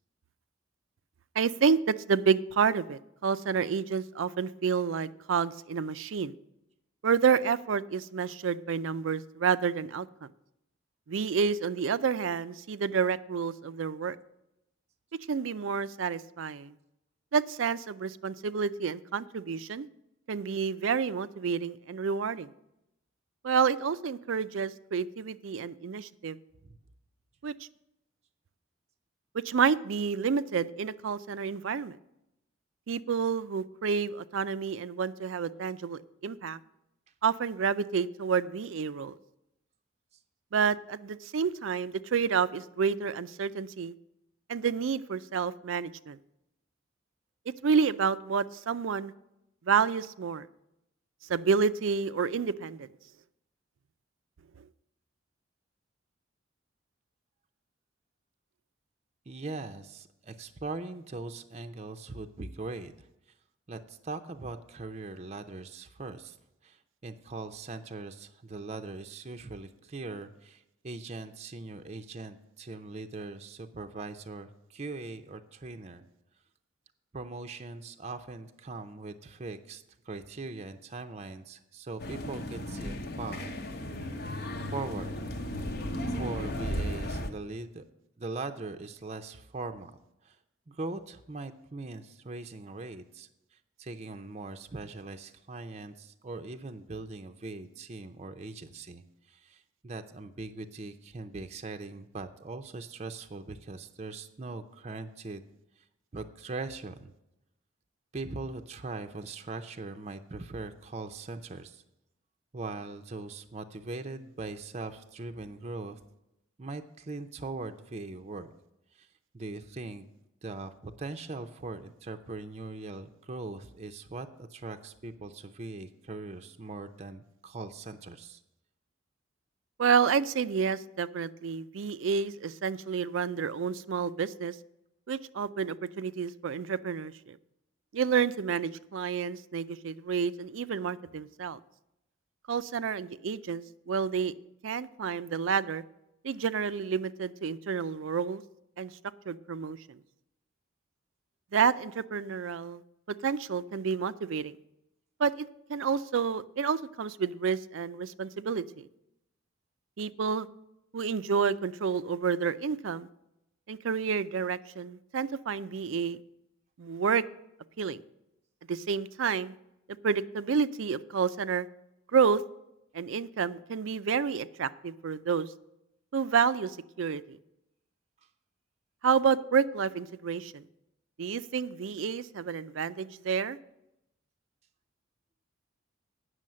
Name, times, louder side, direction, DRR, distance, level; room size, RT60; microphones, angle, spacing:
voice 1, 1.4-6.3 7.0-10.3 11.1-14.2 15.3-16.7 17.3-19.9 20.3-22.5 23.4-26.4 27.4-27.5 29.4-32.0 32.9-36.6 37.2-39.1 40.5-43.9 44.5-46.2 47.6-49.1 49.7-50.5 51.3-52.9 129.8-134.6 135.1-137.4 137.9-141.6 142.5-144.3 144.6-145.8 146.2-148.4 148.8-148.9 149.3-150.0 151.5-152.8 153.1-154.6 155.2-158.9 160.0-160.5 160.9-163.1 163.7-166.2 166.8-167.2 167.8-168.0 168.7-169.5 170.0-171.7 172.1-172.4 172.9-175.5 176.1-177.4 179.0-180.6 181.2-183.6, right 6 dB, 80° right, 15 dB, 0.4 m, -29 dB
voice 2, 59.3-63.1 63.7-66.4 66.6-76.0 77.1-83.5 84.7-85.1 86.1-87.8 88.2-89.9 90.2-90.4 90.7-93.3 93.8-105.4 106.1-107.1 108.1-111.8 112.5-116.0 116.6-118.5 118.9-119.1 119.3-120.1 120.4-128.4, right 3 dB, 35° right, 7 dB, 0.5 m, -40 dB
sound 1, 82.0-87.3, equal, 50° left, 0.9 m, -35 dB
9.1 x 6.4 x 7.5 m, 0.85 s
head